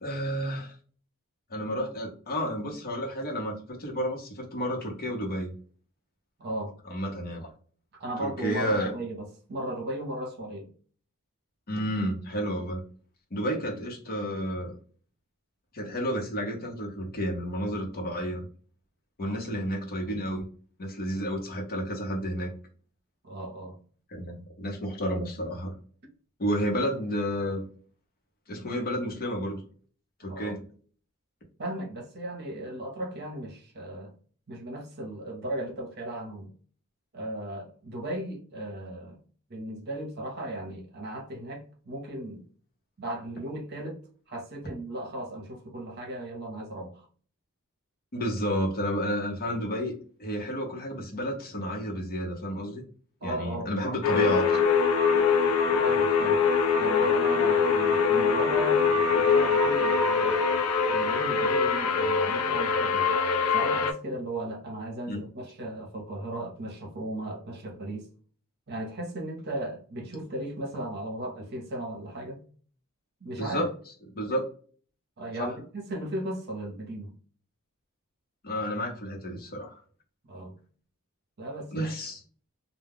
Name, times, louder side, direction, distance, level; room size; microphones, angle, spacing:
voice 1, 0.0-0.8 1.5-5.5 6.9-7.5 8.2-8.9 11.7-12.8 13.3-14.7 15.7-18.5 19.2-20.5 20.8-22.5 24.1-25.7 26.4-27.6 28.5-29.6 30.2-30.6 48.1-49.9 50.2-52.8 53.2-54.6 65.1-65.2 73.4-73.7 74.2-74.4 75.4-75.5 78.4-79.8 81.7-82.2, equal, 45° left, 0.7 m, -31 dB
voice 2, 6.4-6.7 8.0-10.7 19.2-19.4 23.2-23.8 30.3-30.6 31.6-34.1 34.5-36.5 37.1-39.2 39.5-42.4 43.0-44.0 44.3-47.1 53.2-53.7 55.8-56.5 56.8-60.4 60.9-63.1 63.5-68.1 68.7-72.4 73.2-73.7 75.2-77.1 80.2-80.6 81.4-81.9, right 1 dB, 50° right, 0.8 m, -36 dB
sound 1, 54.0-63.9, left 5 dB, 80° left, 0.4 m, -23 dB
2.3 x 2.1 x 3.4 m
head